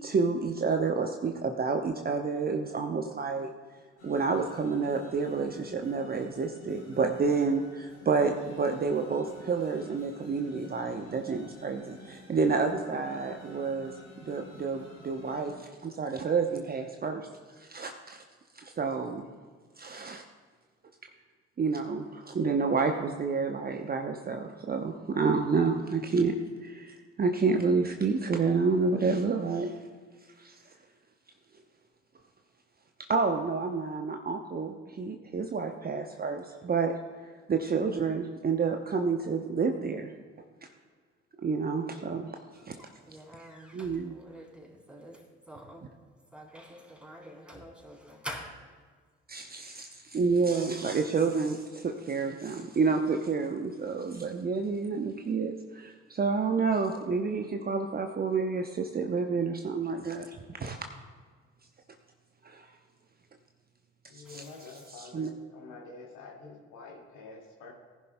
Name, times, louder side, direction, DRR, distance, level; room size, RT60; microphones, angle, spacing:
voice 1, 0.0-3.5 4.0-13.9 14.2-17.3 17.6-18.2 18.5-19.3 19.8-20.2 21.6-26.3 26.6-29.8 30.4-30.7 33.1-36.9 37.5-40.1 40.6-40.7 41.4-42.3 42.7-42.8 43.7-44.1 49.3-60.9 62.4-62.7 64.0-64.4 65.0-65.3, right 4 dB, 25° right, 5 dB, 0.8 m, -29 dB
sound 1, 4.0-15.5, left 1 dB, 80° left, 3.3 m, -50 dB
voice 2, 42.8-45.9 46.3-48.6 64.2-64.6, equal, 5° right, -2 dB, 3.8 m, -46 dB
voice 3, 64.1-67.7, left 3 dB, 60° left, -1 dB, 2.2 m, -47 dB
18.5 x 11.0 x 2.2 m, 1.5 s
figure-of-eight pair, 50°, 34 cm